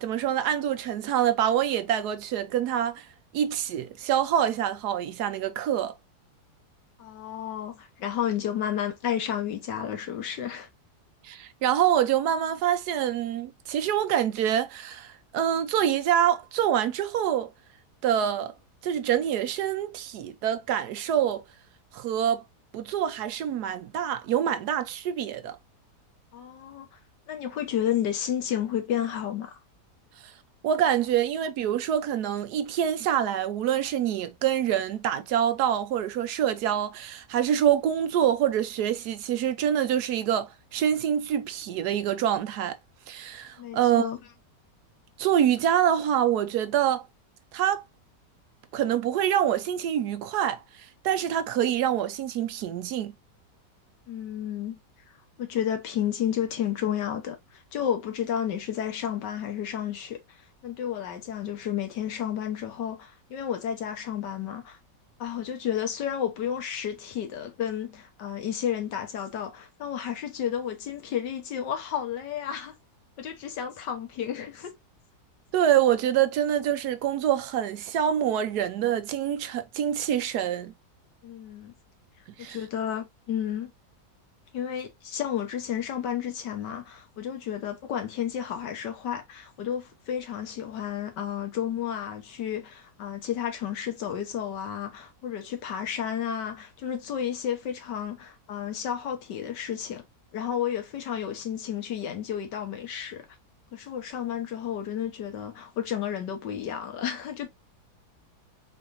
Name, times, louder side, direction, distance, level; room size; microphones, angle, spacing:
voice 1, 0.0-3.1 3.3-5.9 11.2-17.5 18.0-18.5 18.8-21.4 21.9-22.4 22.7-25.6 30.2-30.3 30.6-42.8 43.1-44.1 45.2-47.0 47.5-47.8 48.7-53.1 75.5-80.7 82.4-82.6, right 10 dB, 70° right, 1.1 m, -26 dB
voice 2, 7.0-10.7 26.3-27.0 27.3-29.6 43.6-44.2 54.1-54.8 55.4-64.8 65.2-72.8 73.2-74.7 81.2-81.7 82.5-83.7 84.5-100.0 100.3-103.3 103.7-107.5, left 9 dB, 80° left, 1.7 m, -32 dB
4.3 x 4.0 x 2.5 m
omnidirectional pair, 1.8 m